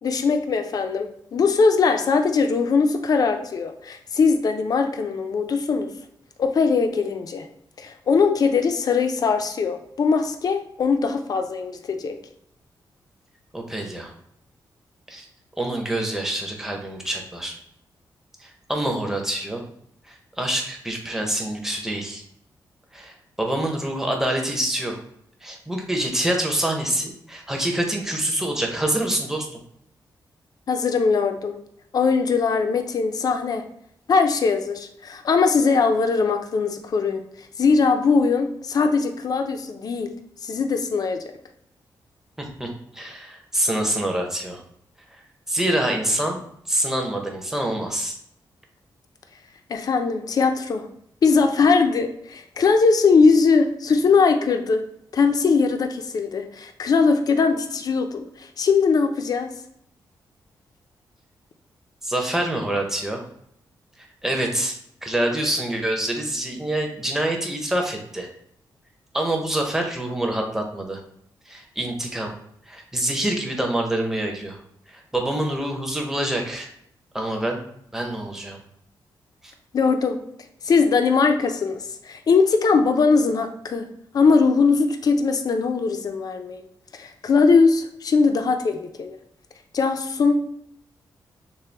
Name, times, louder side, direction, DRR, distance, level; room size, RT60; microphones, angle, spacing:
voice 1, 0.0-5.9 6.4-7.5 7.8-12.2 30.7-31.6 31.9-33.6 34.1-37.2 37.6-40.1 40.4-41.2 49.7-50.8 51.2-54.8 55.1-59.5 79.7-80.2 80.6-83.9 84.1-86.6 86.9-89.2 89.7-90.4, left 4 dB, 55° left, 6 dB, 0.6 m, -20 dB
voice 2, 13.5-14.1 15.1-15.3 15.6-17.5 18.4-19.6 20.1-22.2 22.9-25.0 25.4-29.6 42.4-42.7 42.9-44.6 45.5-46.4 46.7-48.2 62.0-63.2 64.2-68.3 69.1-71.0 71.5-72.3 72.7-74.6 74.9-76.7 77.1-77.6 77.9-78.6, right 1 dB, 5° right, 1 dB, 1.0 m, -26 dB
6.6 x 2.2 x 3.4 m, 0.72 s
cardioid pair, 110°, 8 cm